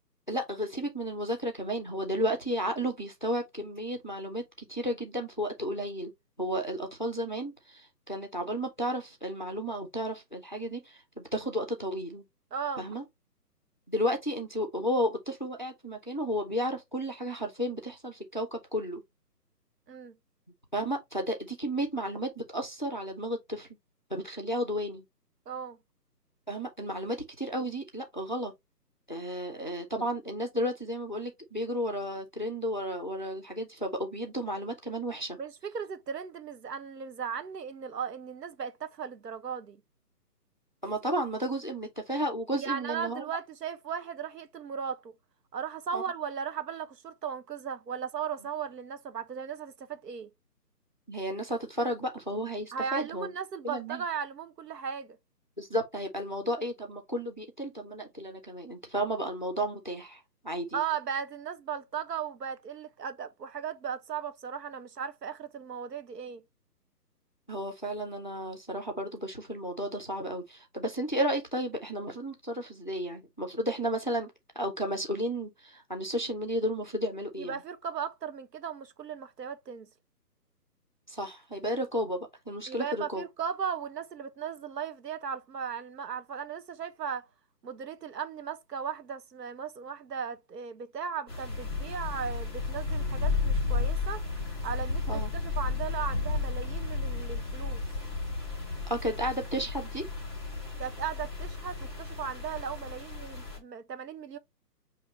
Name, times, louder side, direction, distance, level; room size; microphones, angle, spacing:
voice 1, 0.3-6.1 6.4-12.2 12.8-13.0 13.9-19.0 20.7-23.7 24.1-25.0 26.5-28.5 29.1-35.4 40.8-43.2 45.9-46.0 51.1-53.3 53.6-54.0 55.6-60.8 67.5-74.3 74.6-77.6 81.1-83.2 95.1-95.3 98.9-100.0, equal, 30° left, 0.5 m, -33 dB
voice 2, 12.5-12.9 19.9-20.2 25.5-25.8 35.4-39.8 42.5-45.1 45.5-50.3 52.7-55.2 60.7-66.4 77.4-79.9 82.7-87.3 87.6-94.2 94.6-97.8 100.8-104.4, right 7 dB, 80° right, 0.9 m, -37 dB
sound 1, 91.3-103.6, left 3 dB, 15° right, 0.7 m, -33 dB
5.0 x 2.9 x 3.0 m
hypercardioid pair, 160°, 48 cm